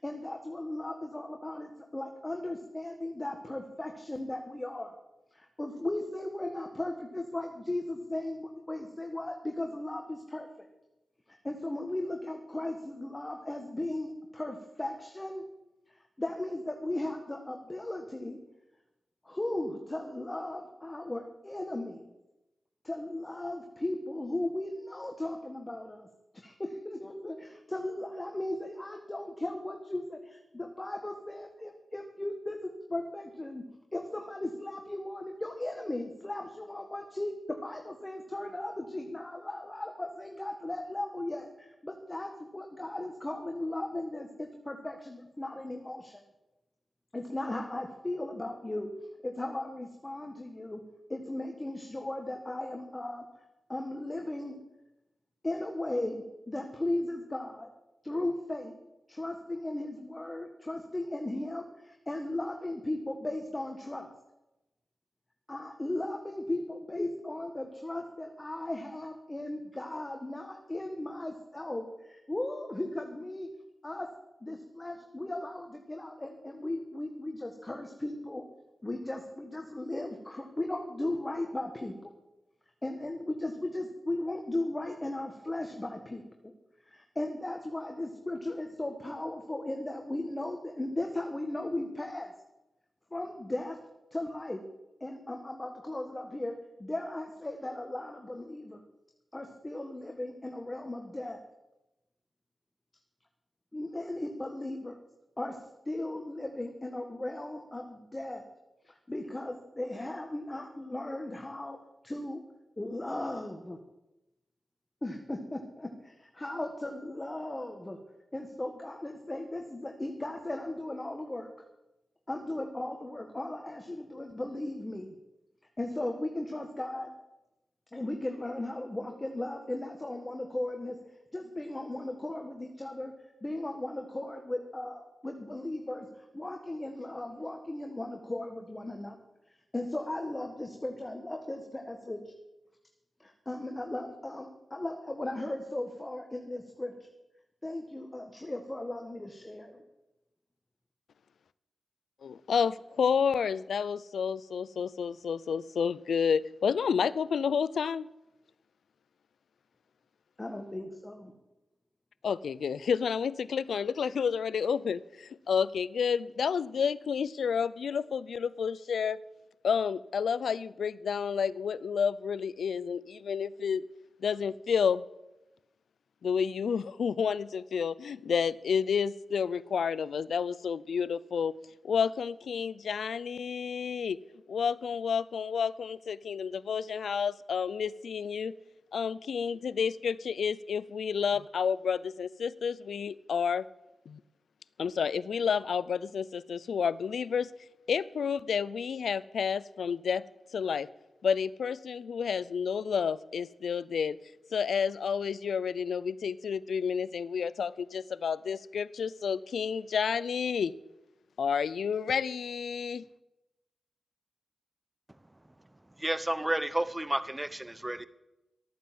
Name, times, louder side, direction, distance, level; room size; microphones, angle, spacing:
voice 1, 0.0-4.9 5.3-10.7 11.3-15.4 16.2-18.4 19.2-22.1 22.8-26.0 26.3-33.7 33.9-46.2 47.1-48.9 49.2-50.8 51.1-53.2 53.7-54.6 55.4-57.7 58.0-58.7 59.1-64.1 65.5-73.5 73.8-74.1 74.4-78.5 78.8-82.1 82.8-86.5 86.8-92.3 93.1-93.8 94.1-94.6 95.0-98.8 99.3-101.4 103.7-105.0 105.4-108.4 108.8-111.8 112.0-112.4 112.8-113.8 115.0-118.0 118.3-121.5 122.3-125.2 125.8-127.1 127.9-131.0 131.3-133.1 133.4-139.2 139.7-142.2 143.2-146.9 147.6-149.8 160.4-161.3, left 1 dB, 25° left, 1.6 m, -36 dB
voice 2, 152.2-158.1 162.2-169.2 169.6-173.8 174.2-175.0 176.2-181.5 181.8-184.2 184.5-188.5 188.9-193.6 194.1-194.2 194.8-197.5 197.9-200.2 200.5-200.9 201.2-204.2 204.5-210.7 211.4-213.0, left 6 dB, 85° left, 0.4 m, -30 dB
voice 3, 216.0-218.1, right 1 dB, 20° right, 0.8 m, -31 dB
13.5 x 9.2 x 7.7 m
cardioid pair, 45°, 0 cm